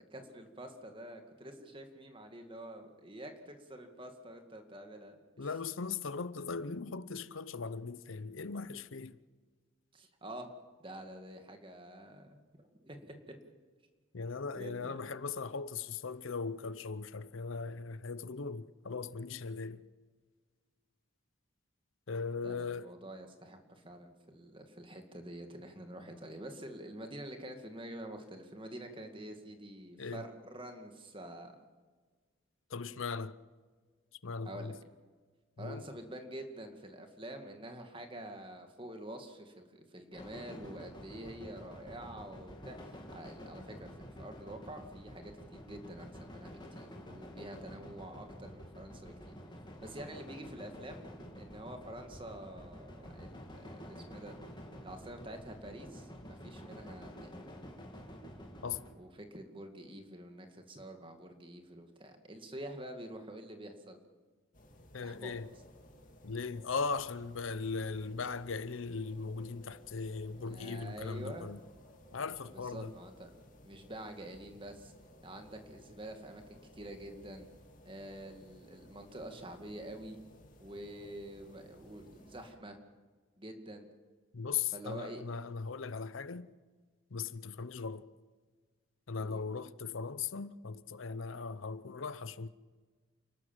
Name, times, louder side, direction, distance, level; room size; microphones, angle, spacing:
voice 1, 0.0-5.5 9.9-10.5 10.8-13.4 14.5-15.0 22.4-31.7 34.5-34.8 35.6-49.3 49.8-54.3 54.8-57.3 59.0-64.0 65.0-65.4 70.5-71.5 72.5-73.3 73.6-74.9 75.2-77.5 77.8-80.2 80.6-82.8 83.4-83.9 84.7-85.2 89.2-89.4, right 1 dB, 25° right, 2.2 m, -47 dB
voice 2, 5.4-9.2 14.1-19.8 22.1-22.9 30.0-30.3 32.7-33.4 34.2-34.8 35.6-35.9 58.6-58.8 64.9-65.5 66.2-71.6 72.1-72.9 84.3-86.5 87.1-88.1 89.1-92.5, left 5 dB, 75° left, 0.7 m, -39 dB
sound 1, 40.1-58.9, equal, 20° left, 2.8 m, -49 dB
sound 2, 64.5-82.5, equal, 40° left, 2.7 m, -58 dB
29.0 x 12.5 x 7.5 m
head